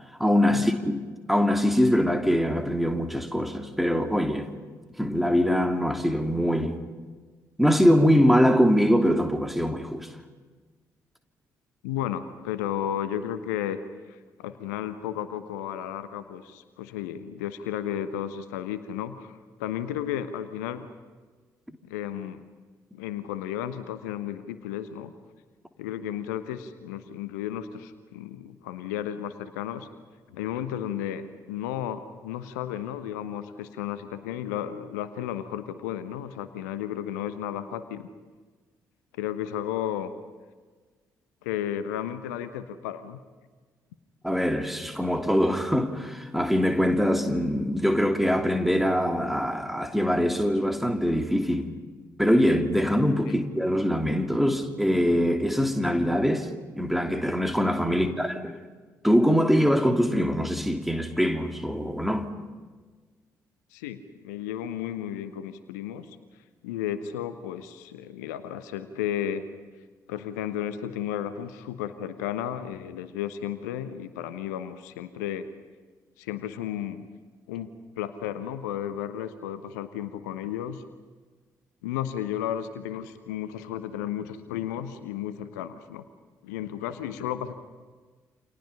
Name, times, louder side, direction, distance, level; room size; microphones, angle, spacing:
voice 1, 0.2-1.0 1.3-4.5 5.0-6.8 7.6-10.1 44.2-51.7 52.2-56.5 56.8-58.6 59.0-62.3, equal, ahead, 2.8 m, -23 dB
voice 2, 11.8-13.8 14.1-20.9 21.9-22.4 22.9-25.1 25.8-29.9 30.3-38.1 39.2-40.1 41.4-43.2 53.2-53.4 57.9-58.2 63.7-66.2 66.6-69.5 70.1-75.5 76.2-77.0 77.5-77.7 78.0-80.8 81.8-86.0 86.4-87.5, left 10 dB, 70° left, 1.1 m, -33 dB
29.0 x 26.5 x 5.7 m
figure-of-eight pair, 45°, 9 cm